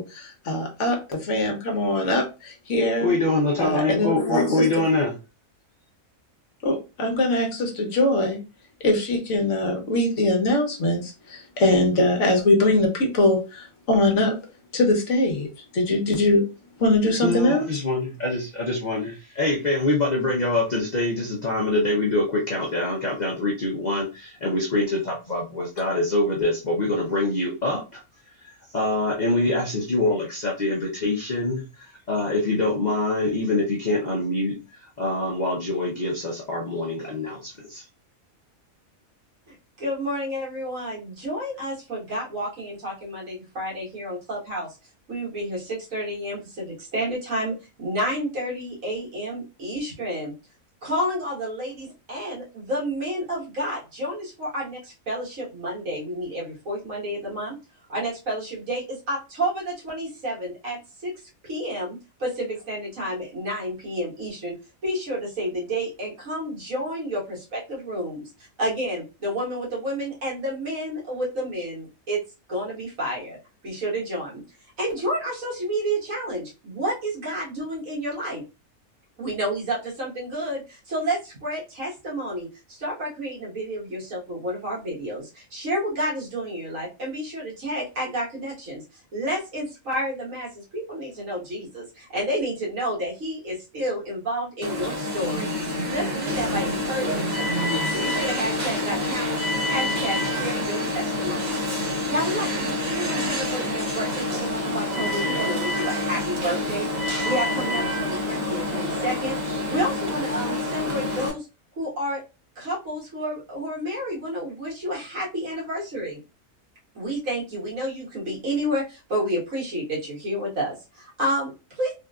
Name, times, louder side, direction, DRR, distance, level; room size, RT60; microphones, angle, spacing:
voice 1, 0.0-3.1 3.6-4.7 6.6-8.4 8.8-14.4 14.7-16.5 16.8-17.8, left 2 dB, 65° left, 2 dB, 1.1 m, -22 dB
voice 2, 3.0-5.1 17.2-28.0 28.7-31.6 32.1-34.6 35.0-37.8, left 2 dB, 45° left, -3 dB, 0.6 m, -24 dB
voice 3, 39.5-44.8 45.1-50.3 50.8-57.6 57.9-61.1 61.4-64.5 64.8-72.2 72.5-73.4 73.6-74.4 74.8-78.4 79.2-88.8 89.1-101.6 102.1-106.9 107.2-109.4 109.7-111.5 111.8-112.2 112.6-116.2 116.9-121.9, equal, 70° right, -5 dB, 1.8 m, -30 dB
Alarm, 94.6-111.3, left 1 dB, 40° right, 0.7 m, -27 dB
3.6 x 2.5 x 2.3 m, 0.29 s
omnidirectional pair, 1.4 m